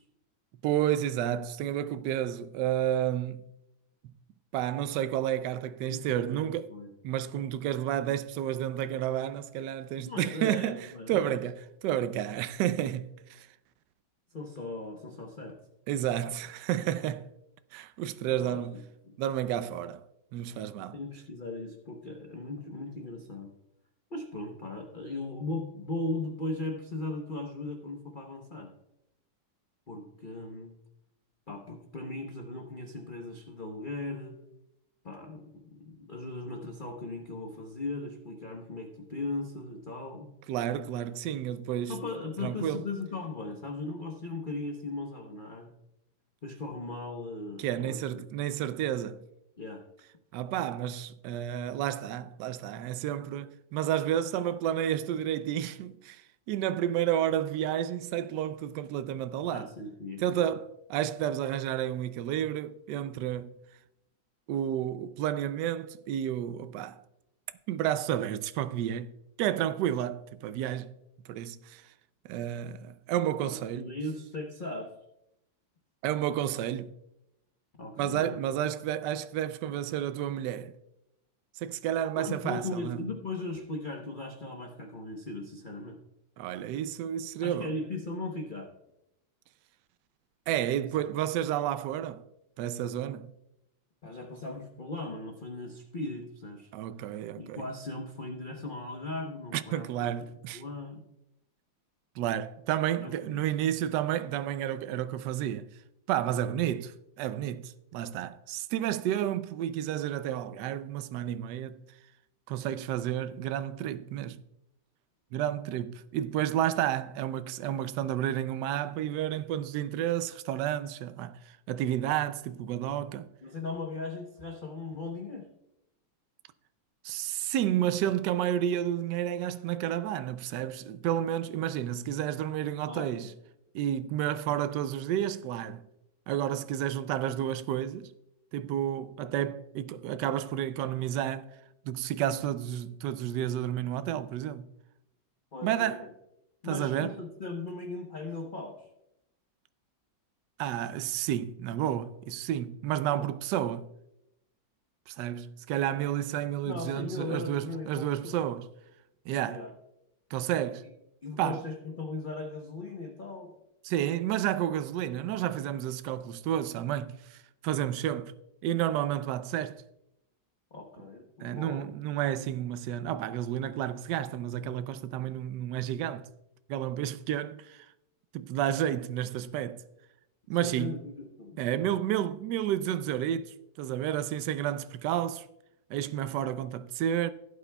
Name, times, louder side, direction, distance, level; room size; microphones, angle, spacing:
voice 1, 0.6-3.4 4.5-6.7 7.0-13.5 15.9-17.3 17.7-18.8 19.2-20.0 20.3-21.0 40.5-42.0 42.4-42.8 47.6-49.2 50.3-59.7 60.2-63.5 64.5-67.0 67.7-69.1 69.4-70.9 71.2-71.8 72.2-73.9 76.0-76.9 78.0-80.7 81.6-83.0 86.4-87.7 90.5-92.2 92.6-93.3 96.7-97.6 99.5-100.6 102.2-105.7 106.1-111.8 112.5-114.4 115.3-123.3 127.0-133.3 133.7-135.8 136.3-138.1 138.5-141.5 141.8-144.7 145.6-146.1 146.6-147.2 150.6-153.9 155.1-158.7 159.3-159.6 160.3-160.9 161.4-161.7 163.8-168.3 168.6-169.8 171.4-176.3 176.7-177.9 178.3-179.8 180.5-181.0 181.6-185.5 185.9-187.3, right 11 dB, 75° right, 1.0 m, -31 dB
voice 2, 5.8-6.9 10.0-11.4 14.3-15.6 18.4-18.8 19.0-19.2 20.9-23.5 24.1-28.7 29.9-30.8 31.5-34.4 35.0-40.3 41.9-45.7 46.4-48.2 49.6-49.8 59.5-60.2 73.4-74.9 77.8-78.4 82.1-86.0 87.4-88.7 94.0-96.7 97.4-101.0 103.0-103.5 123.4-125.5 132.9-133.3 145.5-146.1 146.6-148.9 153.1-153.3 156.6-158.4 159.4-159.7 161.2-163.5 170.7-171.8 180.6-181.6, left 2 dB, 45° left, 0.7 m, -38 dB
16.5 x 8.4 x 2.3 m
omnidirectional pair, 2.1 m